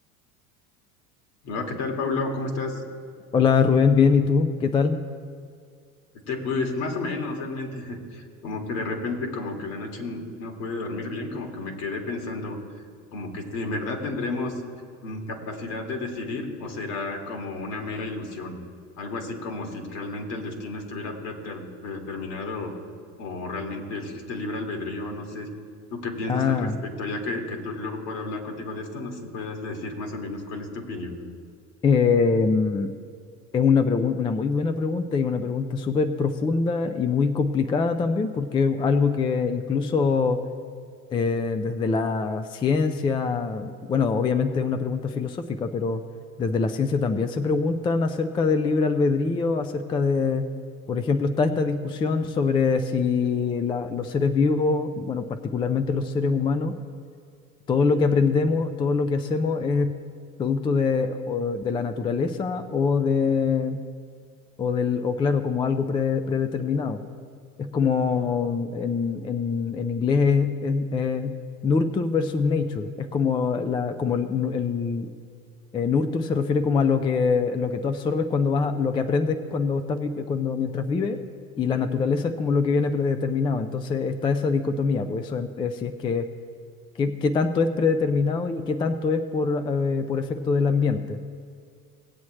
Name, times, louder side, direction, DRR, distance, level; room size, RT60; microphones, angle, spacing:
voice 1, 1.4-2.8 6.3-12.6 13.1-14.6 15.0-18.6 19.0-22.7 23.2-25.5 25.9-31.2, left 3 dB, 60° left, 3 dB, 2.2 m, -32 dB
voice 2, 3.3-5.0 26.3-26.8 31.8-32.9 33.5-40.4 41.1-46.0 46.4-50.5 50.9-56.8 57.7-59.9 60.4-63.8 64.6-67.0 67.6-71.3 71.6-75.1 75.7-81.2 81.6-86.3 87.0-91.2, left 5 dB, 15° left, 9 dB, 0.3 m, -24 dB
18.0 x 8.2 x 3.1 m, 2.2 s
hypercardioid pair, 75°, 43 cm